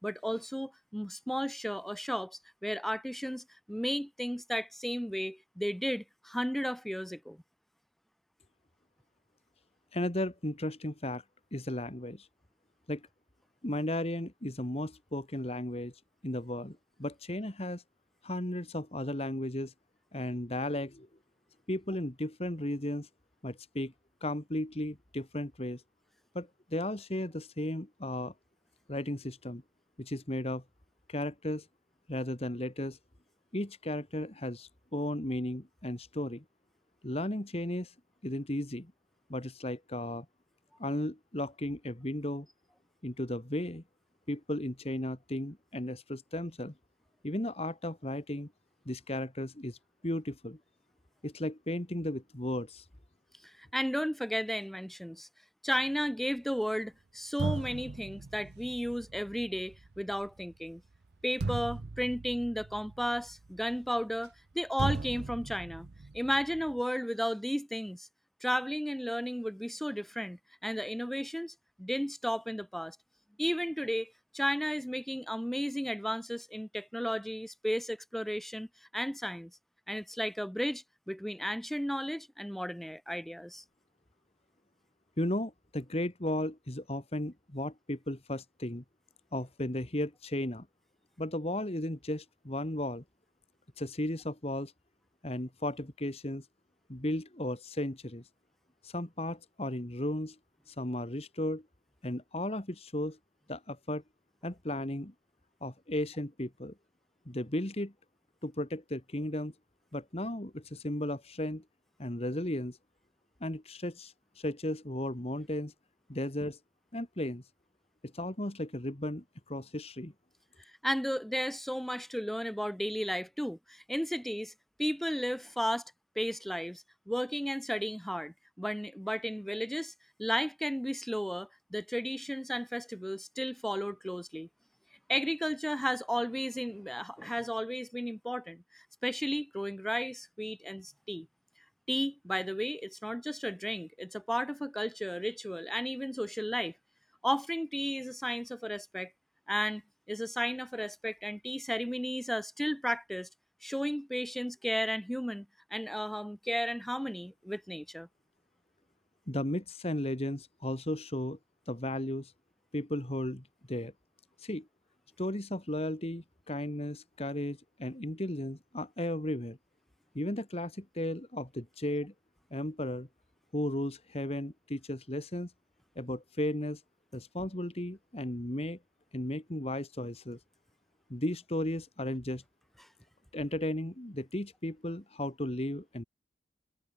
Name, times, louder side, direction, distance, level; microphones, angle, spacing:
voice 1, 0.0-7.4 53.4-55.3 55.6-60.8 61.2-65.9 66.1-68.1 68.4-73.0 73.4-78.7 78.9-79.5 79.9-83.6 120.8-124.5 124.8-125.8 126.2-129.9 130.2-134.5 135.1-141.3 141.9-146.7 147.2-149.1 149.5-149.8 150.1-153.3 153.6-155.5 155.7-158.1, equal, ahead, 1.0 m, -34 dB
voice 2, 9.9-11.2 11.5-12.3 12.9-13.0 13.6-15.9 16.2-17.8 18.2-19.7 20.1-21.1 21.7-23.1 23.4-23.9 24.2-25.8 26.3-28.3 28.9-29.6 30.0-30.6 31.1-31.7 32.1-33.0 33.5-36.4 37.0-37.9 38.2-38.9 39.3-40.3 40.8-42.5 43.0-43.8 44.3-46.7 47.2-48.5 48.9-49.8 50.0-50.6 51.2-52.8 85.2-88.8 89.3-90.7 91.2-93.0 93.8-94.7 95.2-96.4 96.9-98.2 98.8-100.4 100.7-101.6 102.0-103.2 103.5-104.0 104.4-105.1 105.6-106.7 107.3-107.9 108.4-109.5 109.9-111.6 112.0-112.8 113.4-115.7 116.1-116.6 116.9-117.4 118.0-120.1 159.3-161.4 161.7-162.3 162.7-163.9 164.4-164.7 165.2-169.6 170.1-172.1 172.5-173.1 173.5-175.5 176.0-176.8 177.1-178.8 179.1-180.4 181.1-182.4 183.3-186.0, left 1 dB, 35° left, 2.1 m, -35 dB
sound 1, 56.8-56.9 57.4-64.5 64.8-66.8, right 3 dB, 70° right, 0.7 m, -39 dB
head